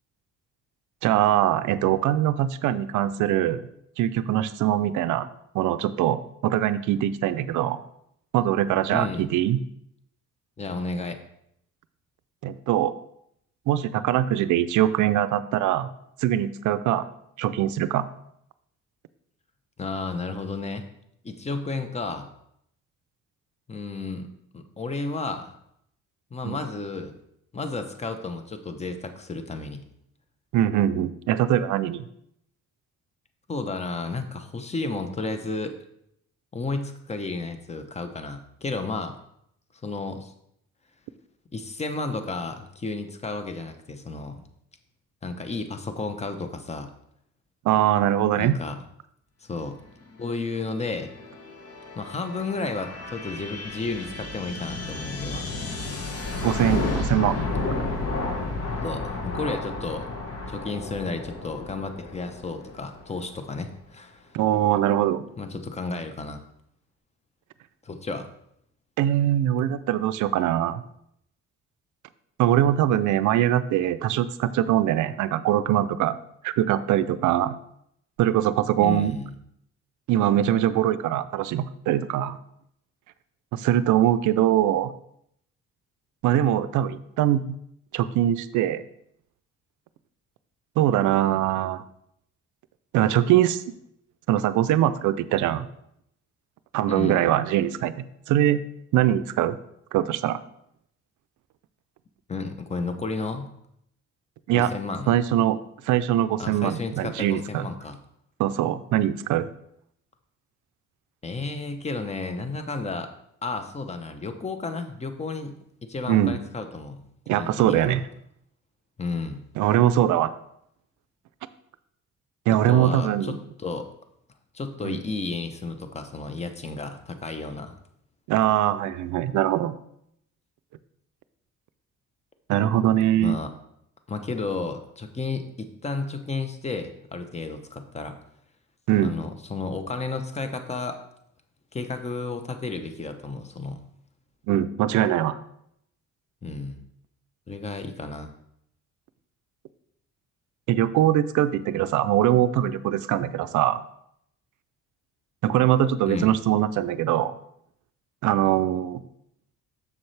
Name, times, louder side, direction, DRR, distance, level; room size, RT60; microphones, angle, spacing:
voice 1, 1.0-3.6 4.0-5.3 5.5-6.2 6.4-7.8 8.3-9.6 12.4-12.9 13.7-15.9 16.2-17.0 17.4-18.1 26.4-26.6 30.5-32.0 47.6-48.6 56.4-57.4 64.3-65.2 69.0-70.8 72.4-76.2 76.4-77.6 78.2-79.2 80.1-82.4 83.5-84.9 86.2-87.6 87.9-88.9 90.8-91.8 92.9-93.6 94.3-95.7 96.7-98.6 98.9-99.6 99.9-100.4 104.5-104.7 105.1-105.6 105.9-107.7 108.4-109.5 116.1-116.4 117.3-118.0 119.6-120.3 122.5-123.4 124.8-125.0 128.3-129.8 132.5-133.4 138.9-139.1 144.5-145.4 150.7-153.8 155.4-157.3 158.2-159.0, right 12 dB, 80° right, 13 dB, 0.5 m, -22 dB
voice 2, 8.9-9.3 10.6-11.2 19.8-20.9 21.2-22.3 23.7-24.3 24.5-25.5 26.3-27.1 27.5-29.9 33.5-35.7 36.5-39.2 39.8-40.3 41.5-44.4 45.2-46.9 48.3-48.8 49.4-49.8 50.2-51.1 51.9-55.6 58.8-60.1 60.5-64.3 65.4-66.4 67.8-68.3 78.8-79.4 96.9-97.3 102.3-103.5 104.5-105.1 106.4-108.0 111.2-113.1 113.4-115.6 115.8-117.0 117.3-118.0 119.0-119.4 122.5-123.9 124.5-127.7 133.2-133.5 134.1-138.2 139.0-141.0 141.7-143.8 146.4-146.8 147.5-148.3 156.1-156.3, left 3 dB, 20° left, 8 dB, 0.8 m, -32 dB
sound 1, 50.2-63.7, left 2 dB, 50° left, 1.4 m, -32 dB
7.0 x 6.7 x 3.3 m, 0.73 s
cardioid pair, 90°, 30 cm